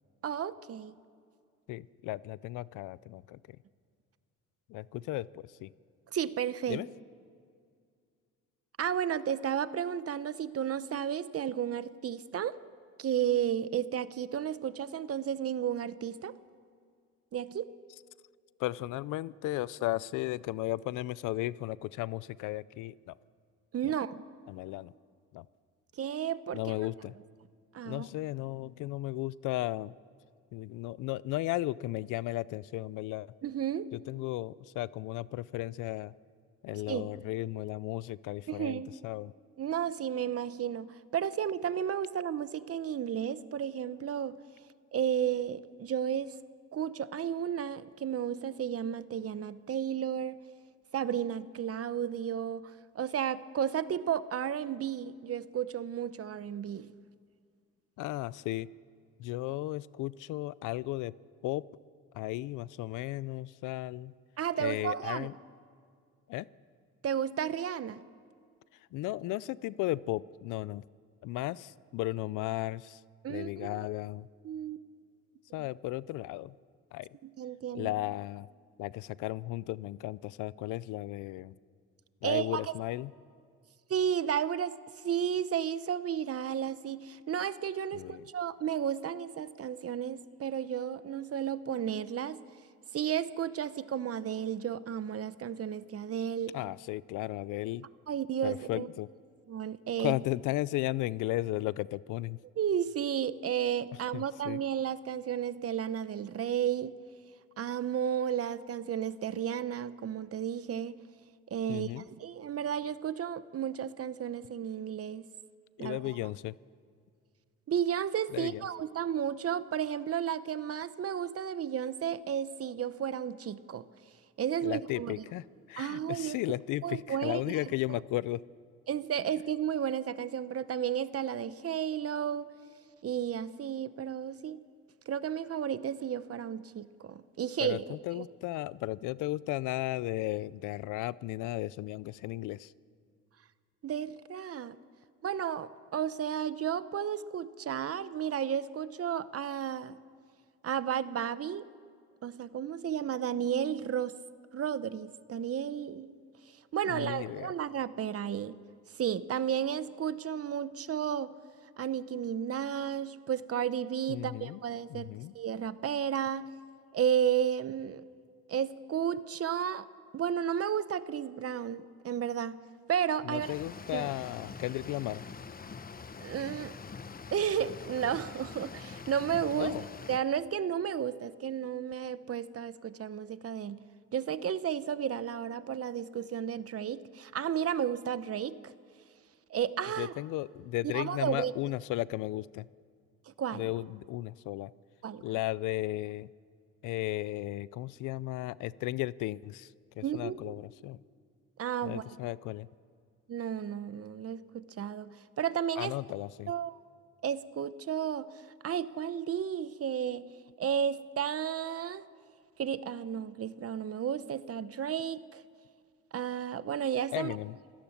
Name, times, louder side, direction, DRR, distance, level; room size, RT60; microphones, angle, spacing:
voice 1, 0.2-0.9 6.1-6.8 8.8-12.6 13.0-16.3 17.3-17.7 23.7-24.2 26.0-26.8 27.7-28.1 33.4-33.9 36.9-37.1 38.5-39.0 39.6-44.3 44.9-46.4 46.7-50.4 50.9-56.9 64.4-65.3 67.0-68.0 73.2-73.8 74.4-74.8 77.2-77.9 82.2-82.6 83.9-84.8 85.0-92.4 92.9-96.6 98.1-98.9 99.5-100.1 102.6-106.9 107.6-111.0 111.5-115.3 115.8-116.1 117.7-123.8 124.4-125.2 125.8-126.4 126.8-127.6 127.9-128.0 128.9-132.4 133.0-134.6 135.1-138.2 143.8-144.8 145.2-150.0 150.6-151.7 152.2-154.2 154.5-156.2 156.7-158.6 159.0-161.3 161.8-165.1 165.3-166.5 166.9-168.0 168.5-169.9 170.1-172.6 172.9-173.5 173.9-174.1 176.2-176.8 177.3-179.7 180.1-183.8 184.1-188.7 189.5-190.1 190.8-191.5 193.3-193.7 195.0-195.2 200.0-200.6 201.6-202.0 203.3-205.1 205.4-206.0 206.5-206.8 207.2-208.3 208.6-210.3 210.6-212.0 212.6-215.4 216.1-217.4, right 9 dB, 50° right, 15 dB, 0.9 m, -33 dB
voice 2, 1.7-3.6 4.7-5.7 6.7-6.9 18.6-23.1 24.5-24.9 25.3-25.5 26.5-27.1 27.9-29.9 30.5-33.3 33.9-36.1 36.6-39.3 58.0-58.7 59.2-61.1 61.4-61.6 62.1-64.1 64.6-65.3 66.3-66.5 68.9-70.8 71.2-73.0 73.3-74.3 75.5-76.6 76.9-77.1 77.7-78.5 78.8-81.5 82.2-83.1 87.9-88.2 96.5-97.9 98.4-99.1 100.0-102.4 104.1-104.6 111.7-112.1 115.8-116.5 118.3-118.6 124.6-128.4 137.6-142.7 156.9-157.5 164.1-164.6 164.9-165.3 173.2-175.2 179.6-179.8 190.0-192.7 193.5-194.7 195.2-196.3 196.8-199.7 200.0-201.0 201.8-202.7 205.8-206.5 217.1-217.6, left 17 dB, 90° left, 20 dB, 0.5 m, -35 dB
sound 1, 173.4-180.2, left 5 dB, 30° left, 0.9 m, -45 dB
27.5 x 17.0 x 7.2 m, 2.1 s
cardioid pair, 90°, 30 cm